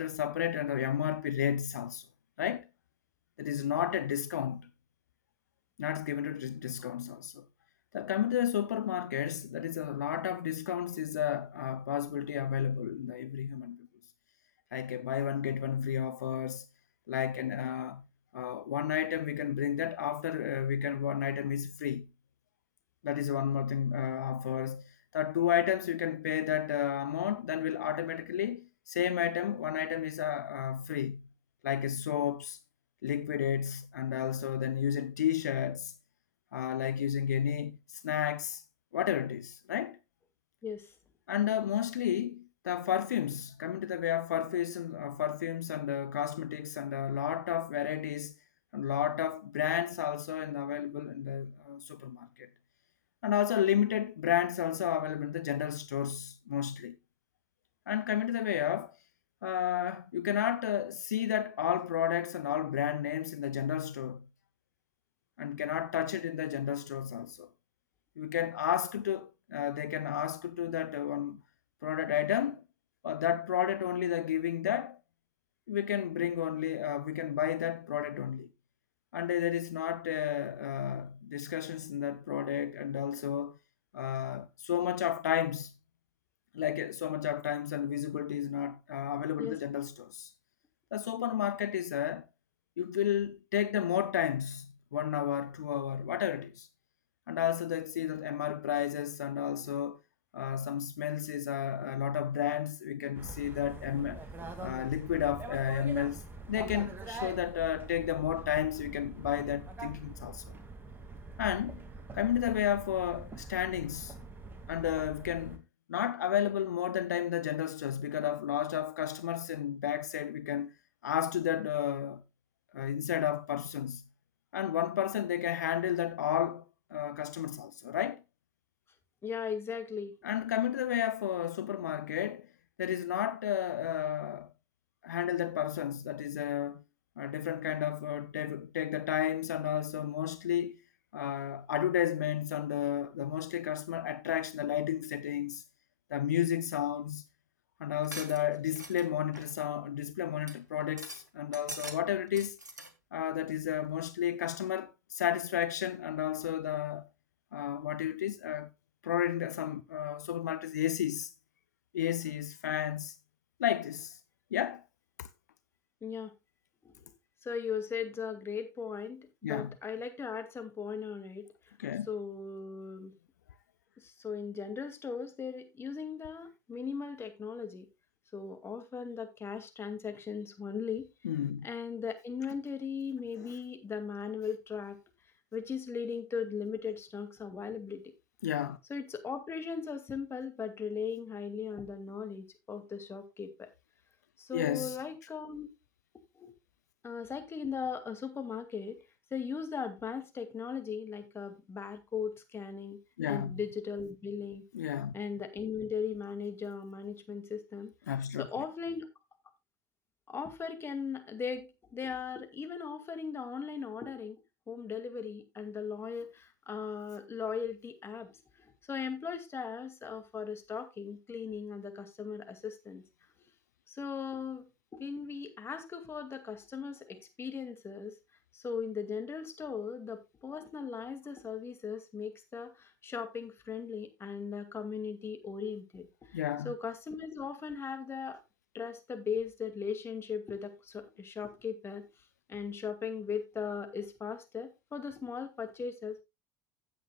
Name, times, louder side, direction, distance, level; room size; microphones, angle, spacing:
voice 1, 0.0-2.1 2.4-2.7 3.4-4.7 5.8-7.4 7.9-13.9 14.7-16.7 17.1-18.0 18.3-22.1 23.0-31.3 31.6-32.6 33.0-35.9 36.5-38.6 38.9-40.0 41.3-48.3 48.7-52.5 53.2-57.0 57.9-58.9 59.4-64.3 65.4-67.5 68.2-71.4 71.8-72.6 73.0-75.0 75.7-78.5 79.1-83.6 83.9-85.7 86.5-90.3 90.9-92.2 92.8-96.7 97.3-100.0 100.3-104.2 104.6-106.2 106.5-110.5 111.4-111.8 112.1-114.2 114.7-115.6 115.9-120.7 121.0-122.2 122.7-124.0 124.5-126.6 126.9-128.2 130.2-132.5 132.8-134.5 135.0-136.8 137.2-140.8 141.1-145.6 146.1-147.2 147.8-152.6 153.1-157.1 157.5-158.7 159.0-161.3 161.9-163.2 163.6-164.2 164.5-164.8 165.2-165.3 169.4-169.8 171.8-172.1 181.2-181.7 188.4-188.8 194.5-195.0 203.2-203.6 204.7-205.1 208.1-208.5 236.3-236.7, left 10 dB, 75° left, 0.5 m, -32 dB
voice 2, 40.6-40.9 89.4-89.6 129.2-130.1 166.0-166.3 166.8-167.0 167.4-171.5 172.1-173.1 174.0-177.9 178.3-181.1 181.6-185.0 185.5-188.1 188.9-193.7 194.4-195.7 196.4-196.5 197.0-199.0 199.3-203.0 203.3-204.7 205.1-207.9 208.4-209.1 210.3-214.4 214.7-223.0 223.9-228.1 228.5-236.4 236.6-238.4 238.7-242.1 242.5-246.2, left 6 dB, 25° left, 2.3 m, -38 dB
sound 1, 103.1-115.6, right 2 dB, 20° right, 2.3 m, -44 dB
sound 2, 148.0-149.1 149.3-149.6 150.0-150.1 150.5-150.6 150.8-151.2 151.5-152.0 152.3-152.9, right 2 dB, 85° right, 1.5 m, -43 dB
16.0 x 7.8 x 2.3 m
figure-of-eight pair, 70°, 9 cm